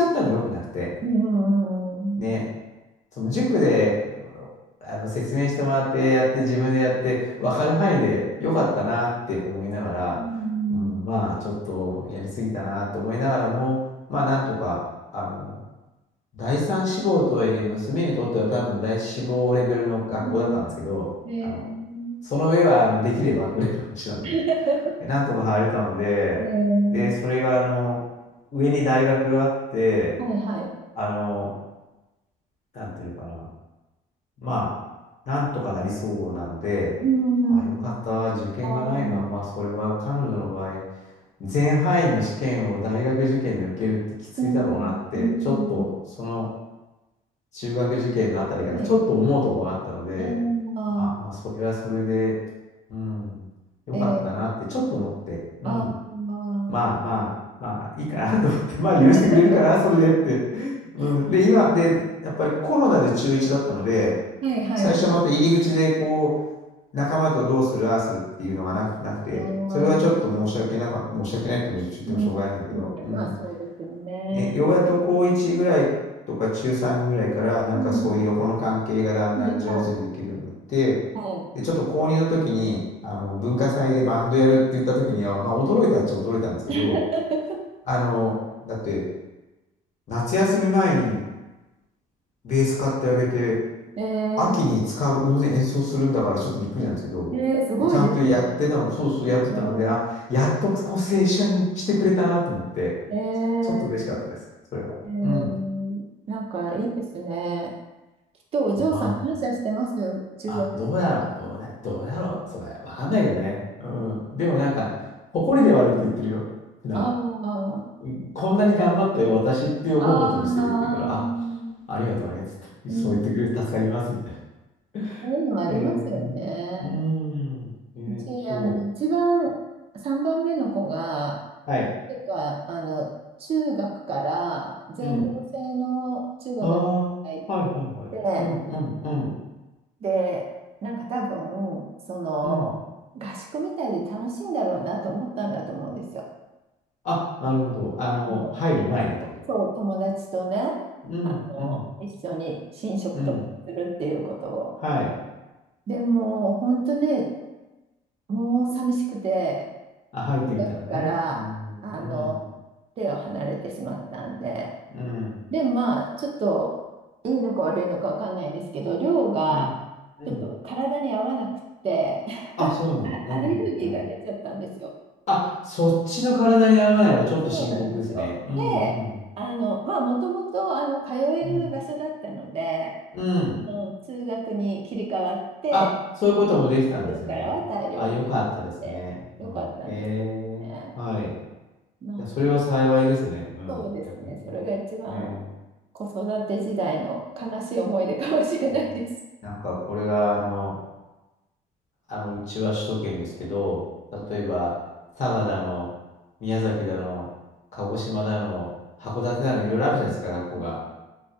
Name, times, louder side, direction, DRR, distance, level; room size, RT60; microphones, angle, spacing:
voice 1, 0.0-0.9 2.2-2.4 3.2-4.5 4.8-10.2 10.7-13.8 14.1-14.8 15.1-15.5 16.3-21.1 21.4-21.6 22.2-24.3 25.0-26.4 26.9-28.0 28.5-30.1 31.0-31.5 32.7-33.4 34.4-34.7 35.3-36.9 38.1-40.8 41.4-44.0 44.4-45.9 46.2-46.5 47.5-50.3 51.0-52.4 52.9-53.4 53.9-55.9 56.7-57.3 57.6-64.1 64.8-66.3 66.9-69.5 69.7-73.4 74.3-75.9 76.3-81.0 81.5-87.0 87.9-88.4 88.6-89.0 90.1-91.2 92.4-93.6 94.4-97.3 97.9-100.0 100.3-102.9 103.8-104.1 104.7-104.9 105.2-105.5 108.9-109.1 110.5-114.9 115.3-116.4 116.8-117.0 118.0-121.2 121.9-122.4 122.8-124.3 124.9-125.2 125.7-126.2 126.8-127.7 127.9-128.2 128.5-128.8 131.7-131.9 135.0-135.3 136.6-137.1 137.5-138.1 138.3-139.3 142.4-142.7 147.0-149.2 151.1-151.8 153.1-153.4 154.8-155.1 160.1-160.6 160.9-162.3 164.9-165.4 169.5-169.7 170.2-170.4 172.6-174.0 175.3-179.1 181.4-181.6 183.1-183.6 185.7-185.9 186.2-187.5 187.9-189.1 189.4-190.7 191.0-191.3 192.2-194.6 195.1-195.4 199.4-200.8 202.1-203.8 204.1-204.7 205.2-205.9 206.4-207.3 207.7-208.7 209.0-210.8, left 2 dB, 45° left, -5 dB, 0.7 m, -24 dB
voice 2, 1.0-2.3 10.1-11.0 20.2-20.6 21.2-22.1 24.2-24.9 26.3-27.1 30.2-30.7 37.0-38.0 38.6-39.4 44.4-45.9 48.7-48.9 50.2-51.4 53.9-54.4 55.6-56.8 58.9-59.6 60.0-60.1 61.0-61.1 64.4-65.1 69.3-70.1 72.1-72.3 72.7-74.6 77.7-78.2 79.4-79.9 81.1-81.4 86.7-87.6 94.0-94.6 97.3-98.6 99.5-100.0 100.3-100.4 103.1-104.2 105.0-107.7 108.5-111.1 113.9-114.1 116.9-117.9 120.0-121.8 122.9-123.2 125.2-127.0 128.3-129.6 129.9-131.4 132.3-133.1 133.4-136.8 137.2-137.4 138.1-138.5 140.0-140.4 140.8-142.7 143.1-146.2 148.3-148.5 149.5-150.8 151.5-153.4 153.7-154.7 155.9-157.3 158.3-159.6 160.4-161.5 161.8-162.5 163.0-164.7 165.5-166.7 167.2-169.7 170.3-171.5 171.8-172.7 173.0-174.9 177.0-178.3 178.6-179.0 179.4-182.9 183.6-185.9 187.0-188.1 188.8-189.0 189.4-190.1 190.6-190.9 192.0-192.6 193.7-195.3 195.9-199.0 210.5-210.7, right 3 dB, 35° right, -1 dB, 0.4 m, -27 dB
2.2 x 2.2 x 2.6 m, 1.0 s
cardioid pair, 110°, 17 cm